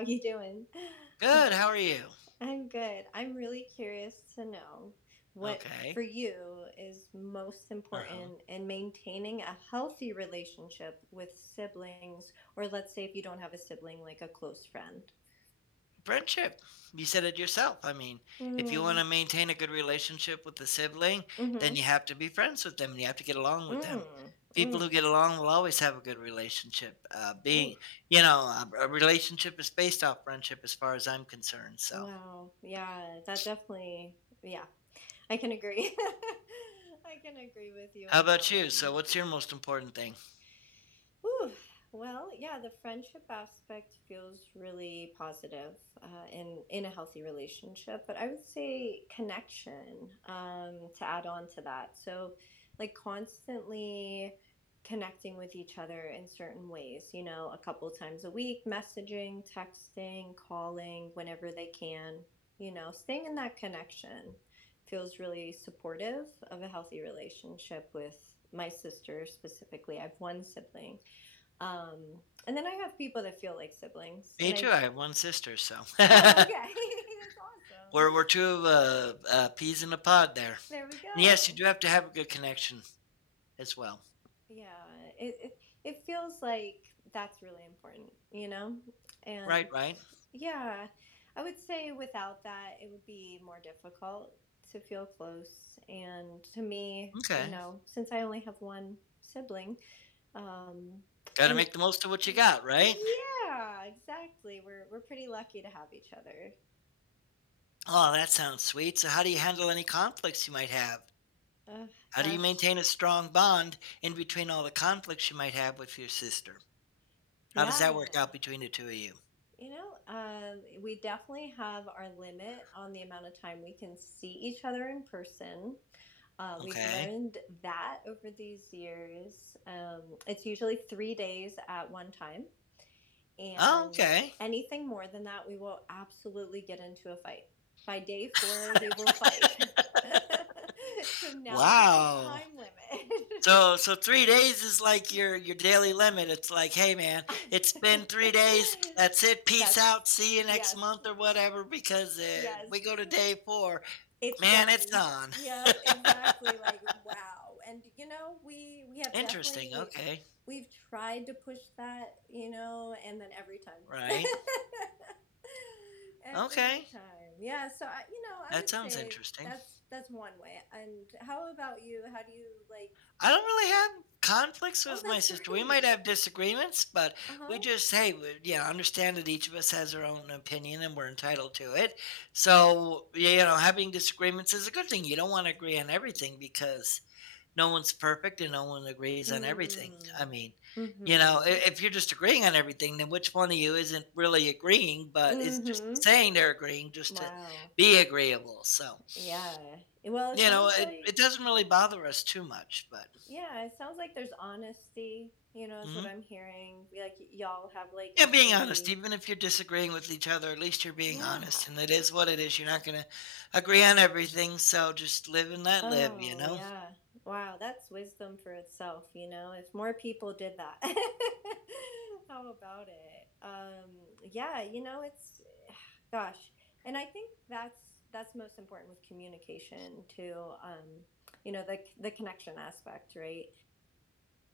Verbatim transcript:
How you doing? Good, how are you? I'm good. I'm really curious to know what Okay. for you is most Uh-huh. important in maintaining a healthy relationship with siblings, or let's say if you don't have a sibling, like a close friend. Friendship. You said it yourself. I mean, if you Mm, wanna maintain a good relationship with a sibling, then mm-hmm. you have to be friends with them, and you have to get along with them. Mm, People who get mm, along will always have a good relationship. Uh, being oof. you know, a a relationship is based off friendship as far as I'm concerned, so Wow. Yeah, that definitely, yeah, I can agree. I can agree with you how on that about you? So one. what's your most important thing? Ooh, well, yeah, the friendship aspect feels really positive uh, in in a healthy relationship, but I would say connection um, to add on to that. So, like constantly connecting with each other in certain ways. You know, a couple times a week, messaging, texting, calling whenever they can. You know, staying in that connection feels really supportive of a healthy relationship with my sister specifically. I have one sibling, um, and then I have people that feel like siblings, Me and too, I I have one sister, so oh, okay, that's awesome. we're we're two, uh, uh, peas in a pod there. There we And yes, you go. do have to have a good connection as well. Yeah, it it it feels like that's really important, you know? Right, And right. yeah, I would say without that, it would be more difficult to feel close. And to me, you Okay. know, since I only have one sibling, um, Gotta and make the most of what you got, right? yeah, exactly. We're we're pretty lucky to have each other. Oh, that sounds sweet. So how do you handle any conflicts you might have? Uh, How do you maintain a that's strong bond in between all the conflicts you might have with your sister? How does that work out yeah. between the two of you? You know, um, we definitely have our limit on the amount of time we can see each other in person. Uh, we've Okay. learned that over these years. Um, it's usually three days at one time. Oh, And okay. anything more than that, we will absolutely get into a fight. By day four, we will fight. So now we have a Wow. time limit. So so three days is like your your daily limit. It's like, "Hey, man, it's been three days. That's it. Peace That's out. See you next yes, month," or whatever, because, uh, yes. we go to day four. It's Man, it's done. on. Yep, exactly. Like, wow. And you know, we we have Interesting, definitely okay. we've tried to push that, you know, and then every time. Right. Every Okay. time. Yeah, so I, you know, I That would sounds say interesting. that's that's one way. And how about you? How do you like I don't really have conflicts Oh, with my that's sister. We might great. have disagreements, but we Uh-huh. just, hey, we, yeah, understand that each of us has our own opinion and we're entitled to it. So, yeah, you know, having disagreements is a good thing. You don't want to agree on everything because no one's perfect and no one agrees on everything. I Mm. mean, you know, i- Mhm. if you're just agreeing on everything, then which one of you isn't really agreeing, but is just Mhm. saying they're agreeing just to Wow. be agreeable? So, Yeah. Well, it you know, sounds it, it like doesn't really bother us too much, but yeah, it sounds like there's honesty, you know, is what mhm. I'm hearing. Like y- y'all have like Yeah, a being honest, pretty even if you're disagreeing with each other, at least you're being honest, and yeah. it is what it is. You're not gonna agree on everything, so just live and let live, you Oh, know? yeah. Wow, that's wisdom for itself, you know, if more people did that. How about it? Um, yeah, you know, it's gosh. And I think that's that's most important with communication too. Um, you know, the the connection aspect, right?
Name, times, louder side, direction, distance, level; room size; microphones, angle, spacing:
voice 1, 0.0-1.5 2.4-5.6 5.9-15.0 18.4-19.0 21.4-21.8 23.7-24.9 27.5-27.7 31.9-34.1 34.4-38.9 40.4-43.8 44.1-45.8 46.0-54.3 54.8-62.2 62.6-74.7 76.1-78.3 80.7-81.6 84.5-88.9 89.3-90.0 90.3-94.3 94.7-99.0 99.2-101.7 102.2-102.4 102.8-106.5 111.7-112.7 117.5-118.2 119.6-132.5 132.8-133.1 133.4-137.4 137.9-139.7 140.0-143.8 145.1-145.2 147.3-149.0 149.6-149.7 150.5-151.1 152.3-152.7 153.0-153.2 154.2-155.0 155.3-159.9 160.5-165.2 165.4-169.2 169.4-169.6 169.9-172.9 174.9-175.9 177.3-177.7 189.3-190.3 190.8-191.6 195.3-196.1 197.1-197.7 199.2-201.1 203.3-209.0 211.1-211.8 215.8-217.0 217.3-227.7 228.1-231.0 231.4-233.6, left 1 dB, 10° left, 0.7 m, -42 dB
voice 2, 1.2-2.1 5.4-5.9 7.9-8.0 16.1-16.5 16.9-18.4 18.7-23.9 24.6-27.7 28.1-32.1 33.4-33.5 38.1-40.1 74.4-76.4 77.9-80.7 81.2-82.8 83.6-84.0 89.5-90.0 97.1-97.6 101.4-103.0 107.9-111.0 112.1-116.5 117.6-119.1 126.7-127.1 133.6-134.3 138.3-138.8 139.1-140.0 141.0-142.4 143.4-147.2 147.8-154.0 154.4-156.3 159.1-160.2 163.9-164.2 166.3-166.8 168.5-169.5 173.2-190.8 191.1-195.5 196.0-199.5 200.4-200.9 201.2-203.0 205.8-206.1 208.2-216.6, left 9 dB, 90° left, 0.4 m, -28 dB
8.6 x 5.7 x 3.9 m
head